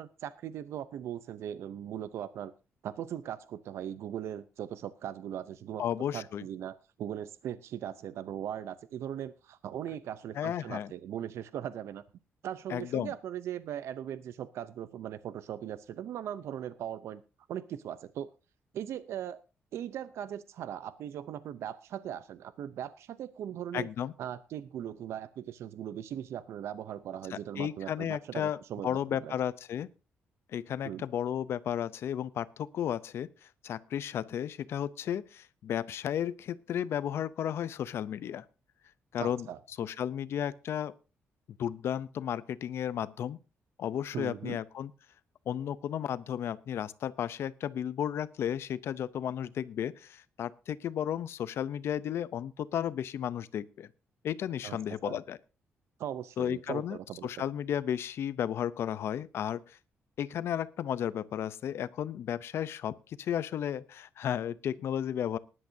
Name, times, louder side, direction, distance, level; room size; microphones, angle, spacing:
voice 1, 0.0-2.5 2.8-5.8 6.1-12.0 12.4-17.2 17.5-18.3 18.7-19.4 19.7-23.9 24.2-29.3 30.8-31.0 39.2-39.6 44.1-44.6 54.6-54.8 55.0-55.2 56.0-57.3, right 10 dB, 75° right, 0.6 m, -39 dB
voice 2, 5.8-6.4 10.3-10.9 12.7-13.1 23.7-24.1 27.3-28.6 28.8-29.9 30.5-38.4 39.1-39.5 39.8-40.9 41.6-43.4 43.8-44.9 45.5-53.9 54.2-55.4 56.4-59.8 60.2-65.4, left 9 dB, 65° left, 0.6 m, -33 dB
19.5 x 11.0 x 2.7 m
cardioid pair, 145°, 5 cm